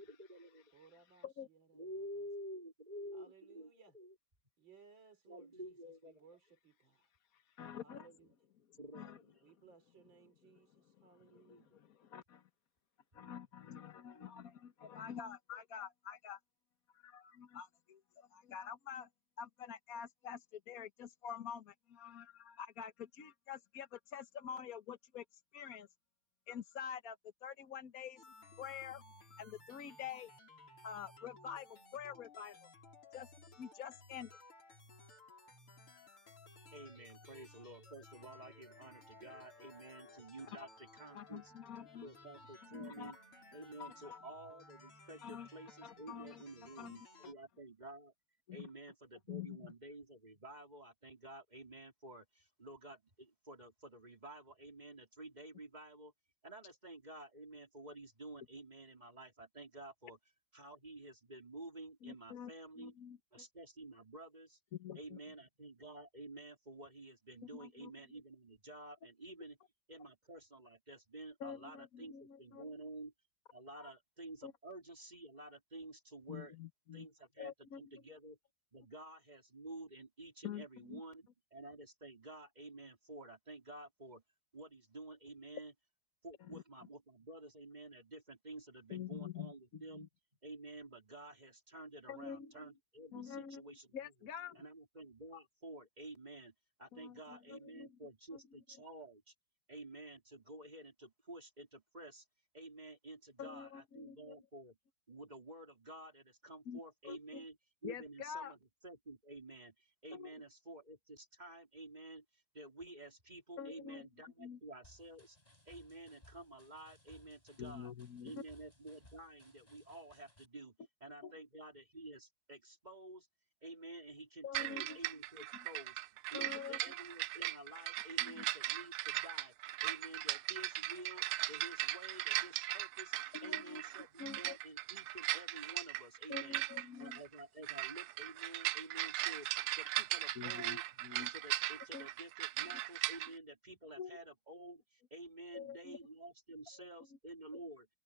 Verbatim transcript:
Hallelujah. Yes, Lord Jesus, we worship you, God. Hallelujah. We bless your name, Jesus. Hallelujah. My God, my God, my God. Hallelujah, my God. I'm gonna, I'm gonna ask Pastor Derek just for a moment. My God, could you just give a testimony of what you experienced inside of the thirty-one days prayer and the three day uh, revival, prayer revival? Just we just ended. Amen. Praise the Lord. First of all, I give honor to God. Amen. To you, Doctor Constance, to Apostle Tammy. Amen. To all the respective places. Amen. In the room. Oh, I thank God. Amen. For the thirty-one days of revival. I thank God. Amen. For Lord God, for the for the revival. Amen. The three-day revival. And I just thank God. Amen. For what He's doing. Amen. In my life. I thank God for how He has been moving in my family, especially my brothers. Amen. I thank God, amen, for what He has been doing, amen, even on the job and even in my personal life. There's been a lot of things that's been going on, a lot of things of urgency, a lot of things to where things have had to come together. But God has moved in each and every one. And I just thank God, amen, for it. I thank God for what He's doing, amen, for, with my with my brothers, amen. There are different things that have been going on with them. Amen. But God has turned it around, turned every situation Yes, around. God. And I want to thank God for it. Amen. I thank God, amen, for just the charge. Amen. To go ahead and to push and to press, amen, into God. I thank God for with the word of God that has come forth. Amen. Yes, even in God. Some of the sessions. Amen. Amen. As for it's this time, amen, that we as people, amen, die to ourselves. Amen. And come alive. Amen to God. Amen. That's more dying that we all have to do. And I thank God that He has exposed, amen, and He continues, amen, to expose even the evidence in our life, amen, that needs to die. Amen. That His will, that His way, that His purpose, amen, shall be done in each and every one of us. Amen. Uh, as, I, as I look, amen, amen, to the people of old, into the, into the different mantles, amen, that people have had of old, amen, they lost themselves in the Lord.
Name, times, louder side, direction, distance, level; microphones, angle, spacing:
voice 1, 0.0-0.6 1.7-4.1 5.3-6.2 8.8-9.7 11.2-11.8 13.1-13.3 36.7-41.5 42.0-43.2 43.5-48.1 48.5-56.1 56.4-60.2 60.5-62.9 63.3-64.6 64.9-69.6 69.9-73.1 73.5-76.6 76.9-78.4 78.7-84.2 84.5-85.7 86.2-90.1 90.4-94.0 94.6-99.3 99.7-102.2 102.5-104.8 105.1-107.6 107.8-112.2 112.5-115.4 115.7-117.9 118.2-123.3 123.6-126.0 126.3-136.6 137.0-139.5 139.8-140.8 141.2-147.9, right 1 dB, 20° right, 3.6 m, -51 dB
voice 2, 0.7-2.3 3.1-3.9 4.6-5.8 6.0-7.1 7.8-8.4 9.4-11.7, right 6 dB, 60° right, 4.3 m, -64 dB
voice 3, 7.3-8.1 8.9-9.2 11.4-12.4 13.1-16.4 16.9-19.1 19.4-25.2 25.5-25.9 26.5-28.2 28.6-29.0 29.4-30.3 30.8-32.5 33.1-33.3 33.6-34.3 41.1-42.1 42.7-43.1 43.8-44.2 45.2-45.5 45.8-46.4 46.8-47.0 48.5-48.7 49.3-49.6 62.0-62.5 62.8-63.2 64.8-65.2 67.5-67.9 71.4-72.6 73.7-73.9 74.4-74.5 76.3-77.1 77.4-77.8 80.4-81.0 88.9-90.1 92.1-92.5 93.1-93.6 93.9-94.6 96.9-97.2 97.5-97.9 98.3-98.4 103.4-104.3 106.7-106.8 107.0-107.4 107.8-108.5 110.1-110.3 113.6-114.1 114.4-114.6 117.6-118.4 121.2-121.3 124.4-125.0 126.3-126.8 128.2-128.4 133.3-133.8 134.2-134.6 136.3-137.2 140.4-140.8 141.0-141.3 141.9-142.1 144.0-144.1 145.5-146.0, left 8 dB, 50° left, 1.3 m, -47 dB
sound 1, 28.2-47.3, left 2 dB, 90° left, 6.4 m, -59 dB
sound 2, 114.8-120.5, left 1 dB, 15° left, 6.5 m, -64 dB
sound 3, 124.5-143.3, right 16 dB, 80° right, 1.4 m, -38 dB
omnidirectional pair, 2.4 m